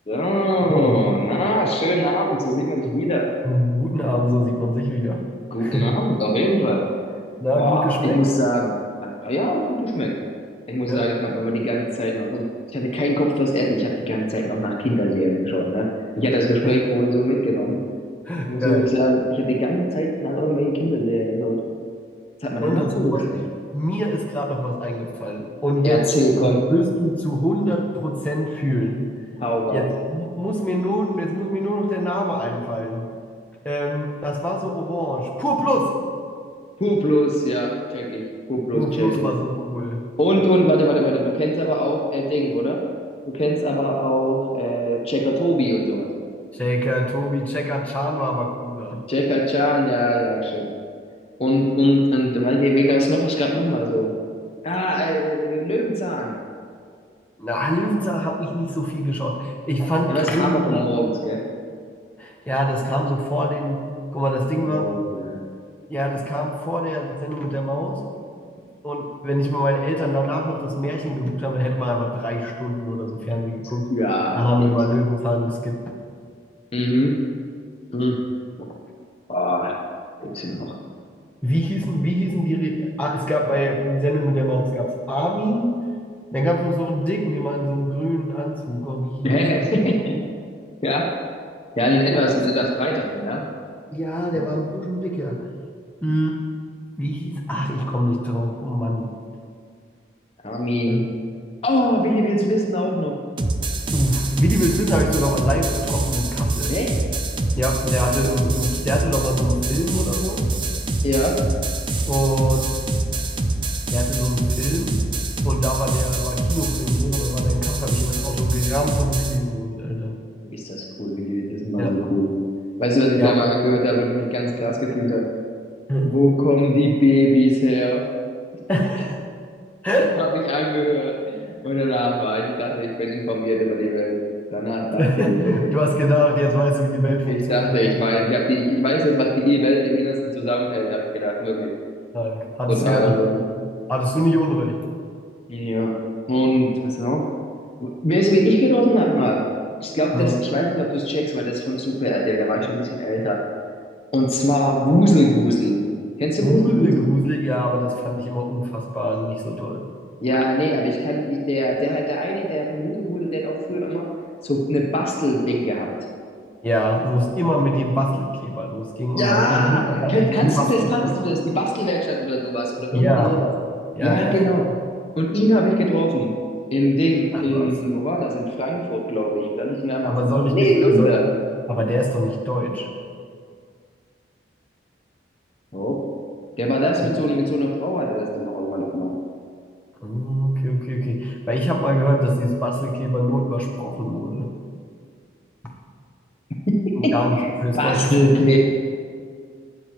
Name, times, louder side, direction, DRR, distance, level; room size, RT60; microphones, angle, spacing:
voice 1, 0.1-3.3 5.5-6.8 7.5-8.7 9.0-10.1 10.7-12.4 12.7-15.9 16.2-17.8 18.5-21.6 22.4-23.4 25.8-26.6 29.4-29.9 36.8-39.3 40.2-42.8 43.3-46.1 49.1-50.7 51.4-54.1 54.6-56.3 60.1-61.4 64.6-65.4 73.9-74.4 76.7-77.2 77.9-78.2 79.3-79.7 80.2-80.7 89.2-90.2 90.8-91.2 91.8-93.5 100.4-101.0 101.6-103.1 106.7-106.9 111.0-111.4 120.4-122.3 122.8-125.3 126.0-128.0 128.7-128.8 130.2-134.2 134.5-135.7 137.3-141.7 142.7-143.4 145.5-145.9 146.3-147.3 147.8-149.4 149.8-153.4 154.1-155.8 156.2-157.1 160.2-164.1 164.4-165.9 169.1-173.5 174.0-174.6 175.2-176.3 176.7-181.2 185.7-186.0 186.6-189.1 197.0-197.5 197.7-198.6, equal, 30° left, 0 dB, 0.8 m, -21 dB
voice 2, 0.7-1.1 3.4-5.2 5.6-5.9 7.4-8.2 10.9-11.1 16.6-16.7 18.3-18.9 22.6-23.2 23.7-29.0 29.7-33.1 33.6-35.9 38.7-40.0 46.5-49.0 57.4-61.0 62.2-63.8 64.1-64.9 65.9-68.0 68.8-73.8 74.3-75.8 81.4-85.7 86.3-89.7 92.0-92.4 93.9-95.4 96.0-96.4 97.0-99.1 100.9-101.0 103.9-106.7 107.6-110.5 112.1-112.8 113.9-115.0 115.4-120.2 121.8-121.9 123.2-123.5 125.9-126.1 128.7-129.1 129.8-130.2 134.8-137.7 142.1-143.4 143.9-144.8 150.1-150.4 156.4-159.8 160.3-160.5 166.6-171.1 172.9-173.4 173.9-174.5 177.3-177.8 180.0-181.1 181.7-182.9 187.0-187.1 190.0-194.5 197.0-198.6, equal, 10° left, -1 dB, 0.9 m, -23 dB
sound 1, 103.4-119.4, right 2 dB, 25° right, 0.5 m, -24 dB
13.5 x 8.9 x 3.1 m, 2.1 s
head